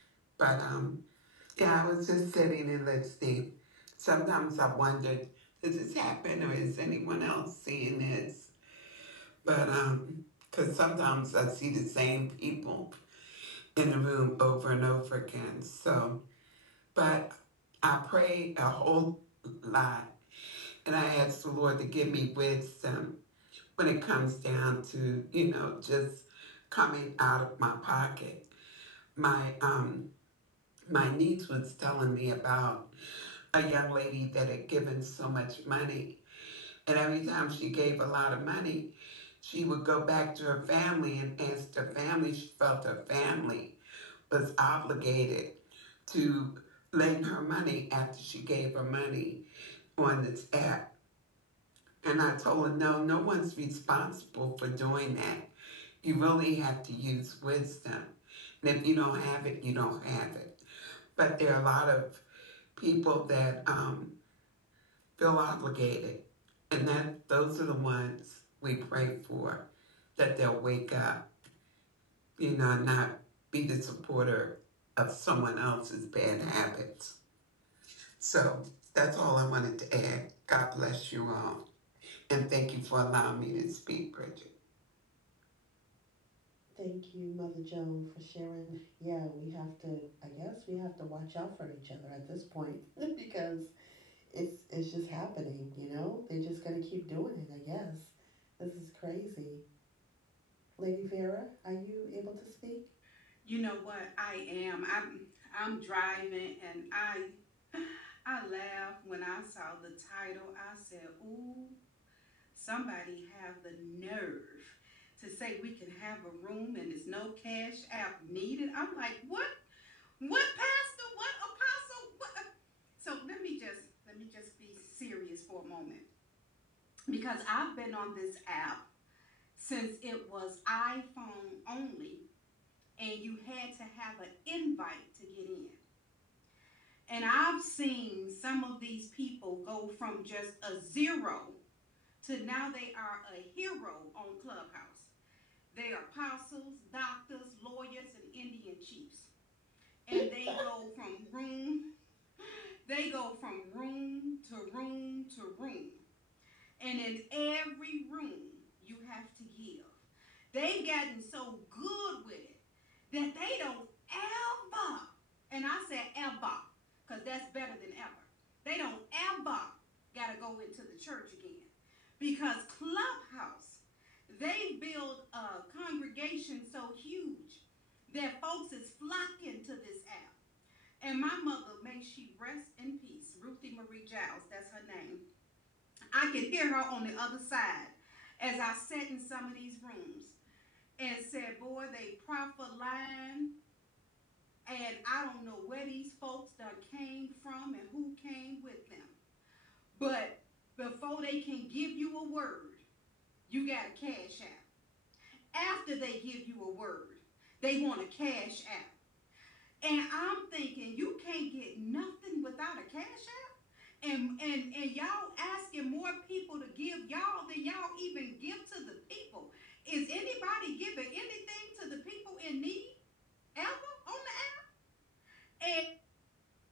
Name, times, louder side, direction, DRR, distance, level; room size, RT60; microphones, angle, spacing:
voice 1, 0.4-0.9 1.6-3.5 4.0-5.2 5.6-8.3 8.7-10.1 10.5-12.8 13.1-16.2 17.0-17.2 17.8-19.1 19.6-20.0 20.3-23.1 23.5-26.1 26.4-30.0 30.8-46.5 46.9-50.8 52.0-62.1 62.3-64.1 65.2-66.2 66.7-69.6 70.2-71.2 72.4-73.1 73.5-74.5 75.0-77.1 78.0-78.6 78.9-80.2 80.5-81.6 82.0-84.3, right 1 dB, 85° right, 3 dB, 5.3 m, -32 dB
voice 2, 86.8-98.1 98.6-99.6 100.8-102.8 150.1-150.6, equal, 20° right, 0 dB, 6.8 m, -41 dB
voice 3, 103.2-107.4 107.7-111.8 112.6-122.4 123.0-123.8 124.1-126.0 127.1-128.8 129.6-132.2 133.0-135.8 136.6-141.6 142.2-144.9 145.7-149.3 150.1-151.8 152.4-156.0 156.5-159.9 160.2-162.5 163.1-165.1 165.5-166.6 167.1-168.2 168.6-169.7 170.1-171.6 171.9-173.8 174.0-177.6 178.1-180.3 180.7-185.2 186.1-190.2 191.0-193.5 194.7-199.1 199.5-200.3 200.8-202.8 203.5-204.6 205.2-207.1 207.4-208.9 209.3-213.5 213.8-222.9 223.6-224.6 225.3-225.8, left 1 dB, 10° left, -2 dB, 6.8 m, -41 dB
13.5 x 13.5 x 3.2 m, 0.34 s
head